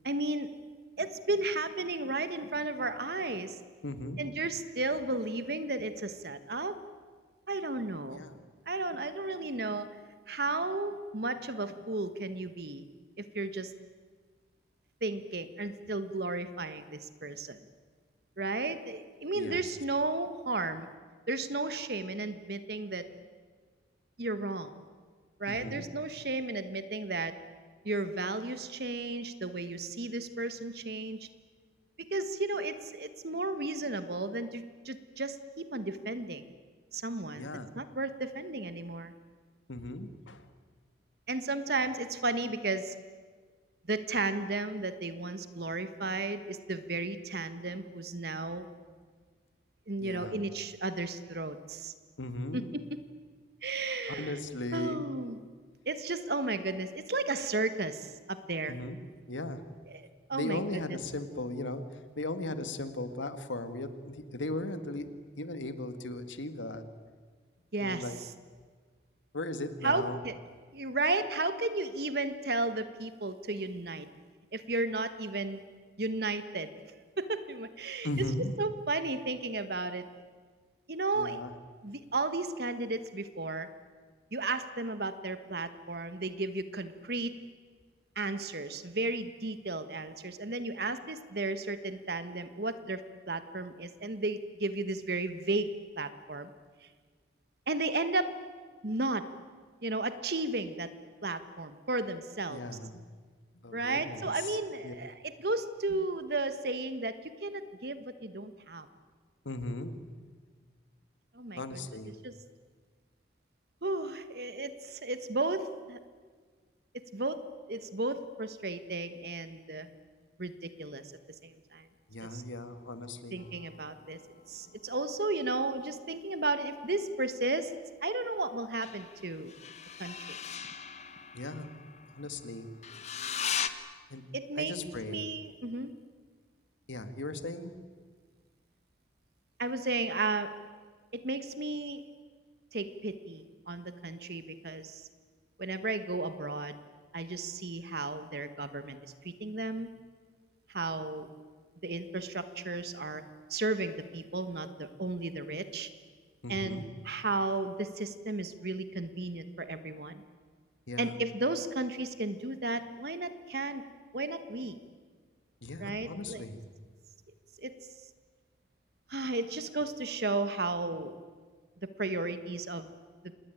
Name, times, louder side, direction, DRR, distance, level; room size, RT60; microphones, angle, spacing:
voice 1, 0.0-0.5 1.0-3.6 4.2-6.8 7.5-8.2 8.7-9.9 10.3-12.9 13.2-13.7 15.0-17.6 18.4-20.9 21.3-23.1 24.2-24.7 25.4-27.3 27.8-31.3 32.1-36.5 36.9-37.5 37.7-39.1 41.3-42.9 43.9-48.6 49.9-51.9 52.5-52.9 53.6-54.4 54.7-55.4 55.9-58.7 59.9-60.0 60.3-61.0 67.7-68.0 69.8-70.3 70.7-74.1 74.5-75.6 76.0-78.3 78.6-80.1 80.9-81.4 81.8-83.7 84.3-87.3 88.1-96.5 97.7-98.3 98.8-99.3 99.8-100.9 101.2-102.6 103.7-108.9 111.3-111.8 112.2-112.3 113.8-116.0 117.1-117.4 117.7-119.9 120.4-121.0 121.4-121.9 122.2-122.4 123.3-124.2 124.5-127.7 128.0-129.5 130.0-130.4 134.3-134.7 135.1-135.9 139.6-140.5 141.1-142.0 142.7-145.1 145.6-146.8 147.1-149.0 149.2-149.9 150.7-151.3 151.8-153.2 153.5-155.9 156.5-160.2 161.0-163.8 164.1-164.8 165.8-166.4 167.6-167.7 169.1-171.1 171.8-172.9, right 2 dB, 55° right, 12 dB, 1.4 m, -34 dB
voice 2, 3.8-4.2 8.1-8.3 19.4-19.6 25.5-25.9 37.4-37.7 39.7-40.5 48.6-48.7 50.0-50.4 52.2-52.7 54.2-55.1 58.7-59.8 60.3-65.1 65.4-66.9 67.8-68.2 69.3-70.2 78.0-78.5 81.2-81.6 102.5-103.1 103.6-104.6 104.8-105.0 109.5-110.0 111.6-112.1 122.1-123.5 131.3-131.7 132.1-132.7 134.1-134.2 134.6-135.3 136.9-137.8 156.4-156.9 160.9-161.2 165.6-166.6, left 2 dB, 90° left, 10 dB, 1.9 m, -38 dB
sound 1, 123.4-126.4 128.7-133.7, left 8 dB, 35° left, 1.1 m, -40 dB
27.0 x 20.0 x 9.2 m, 1.6 s
head